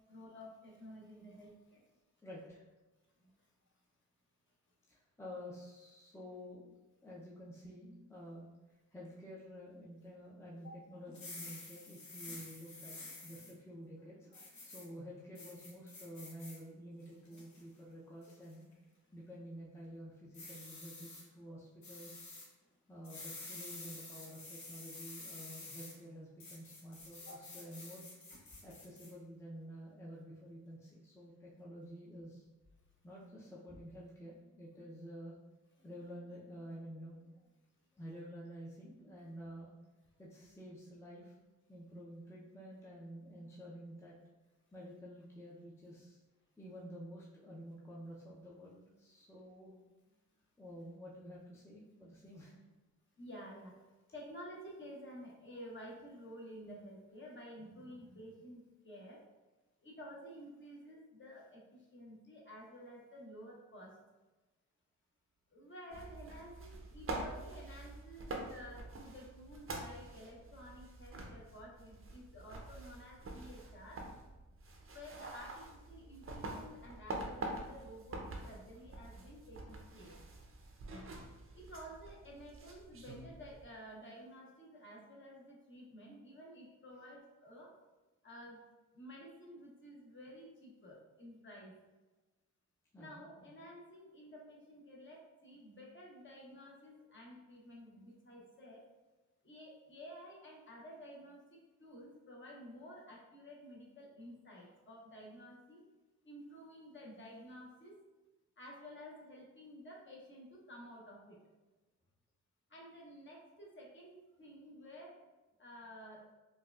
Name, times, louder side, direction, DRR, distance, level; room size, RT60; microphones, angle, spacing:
voice 1, 0.1-1.8 10.6-10.7 27.3-27.4 28.3-28.6 33.7-33.8 53.2-53.7 54.1-59.2 59.8-63.9 65.5-74.0 74.9-80.2 81.5-87.7 88.2-88.6 88.9-91.7 92.9-98.8 99.4-105.8 106.2-108.0 108.6-111.4 112.7-115.2 115.6-116.2, equal, 40° left, -3 dB, 1.0 m, -52 dB
voice 2, 2.2-2.6 4.9-6.6 7.0-8.5 8.9-18.7 19.1-22.4 22.9-28.0 28.6-32.4 33.0-35.4 35.8-37.5 38.0-39.7 40.2-41.3 41.7-44.1 44.7-46.2 46.6-49.7 50.6-52.8 92.9-93.5, equal, 10° left, -5 dB, 0.6 m, -50 dB
sound 1, 11.1-13.5 14.3-14.8 15.3-16.6 17.0-17.6 18.2-18.5 20.3-21.2 21.8-22.5 23.0-25.9 26.4-29.1, left 2 dB, 65° left, 1.0 m, -50 dB
sound 2, 65.9-83.6, right 2 dB, 45° right, 0.6 m, -46 dB
4.5 x 2.3 x 2.4 m, 1.1 s
cardioid pair, 95°, 31 cm